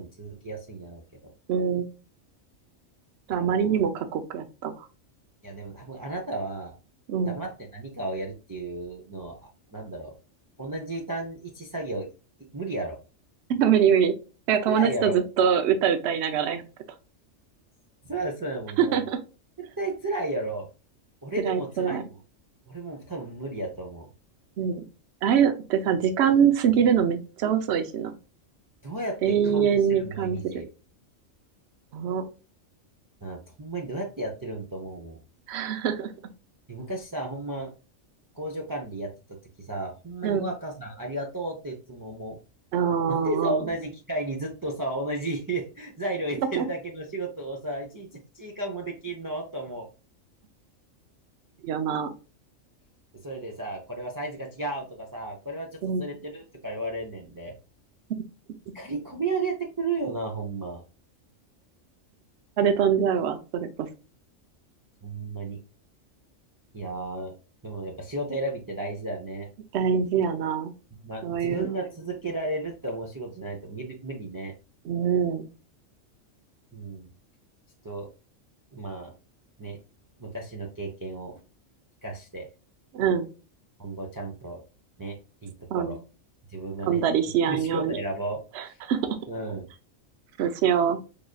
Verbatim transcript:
続きやすいんやろうけど。うん。あまりにも過酷やったわ。いやでも多分あなたはうん。黙って何かをやるっていうのは、なんだろう。同じ単一作業無理やろ。無理無理。なんか友達とずっと歌歌いながらやってた。そうやそうやもんな。絶対辛いやろ。俺でも辛いもん。俺も多分無理やと思う。うん。ああいうのってさ、時間過ぎるのめっちゃ遅いしな。どうやって永遠に感じる。ああ、ほんまにどうやってやってるんと思うもん。昔さ、ほんま工場管理やってた時さ、ほんまに若さんありがとうっていつも思う。なんでさ、同じ機械にずっとさ、同じ材料入れてるだけの仕事をさ、いちいちいちじかんもできんのと思う。いやな。それでさ、これはサイズが違うとかさ、これはちょっとずれてるとか言われんねんで。怒り込み上げてくるよな、ほんま。あれ飛んじゃうわ、それこそ。ほんまに。いやー、でもやっぱ仕事選びって大事だよね。大事やな。まあ、自分が続けられるって思う仕事じゃないと無理無理ね。うん。うん。ちょっと、まあね、昔の経験を生かして、うん。今後ちゃんとね、いいところ、自分がね、飛んだりしやんように。選ぼう。うん。そうしよう。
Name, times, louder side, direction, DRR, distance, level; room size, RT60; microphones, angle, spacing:
voice 1, 0.0-1.3 3.3-3.8 5.4-6.7 7.3-9.4 9.7-10.1 10.6-12.1 12.5-13.0 14.7-15.2 18.0-19.0 19.8-20.7 21.2-22.0 22.7-24.1 28.8-29.7 30.0-30.7 33.2-35.2 36.7-37.7 38.3-42.4 43.1-49.9 53.2-57.5 58.7-60.8 65.0-65.6 66.7-67.3 67.6-69.5 71.0-74.5 76.7-77.1 77.8-78.1 78.7-79.1 79.6-79.8 80.2-81.3 82.0-82.5 83.8-84.6 85.0-86.0 86.5-87.0 87.5-88.8 89.3-89.7, right 2 dB, 25° right, -1 dB, 0.4 m, -33 dB
voice 2, 1.5-1.9 3.3-4.9 7.1-7.4 13.5-14.1 14.5-16.6 18.8-19.2 21.4-22.0 24.6-24.8 25.2-28.1 29.2-30.5 31.9-32.2 35.5-36.1 40.2-40.5 42.7-43.6 46.6-46.7 51.6-52.1 55.8-56.0 62.6-63.9 69.7-70.7 71.2-71.7 74.9-75.5 82.9-83.3 85.7-86.0 86.8-88.0 88.6-89.0 90.4-91.0, right 8 dB, 65° right, 8 dB, 0.8 m, -24 dB
4.9 x 2.6 x 2.2 m, 0.33 s
omnidirectional pair, 1.3 m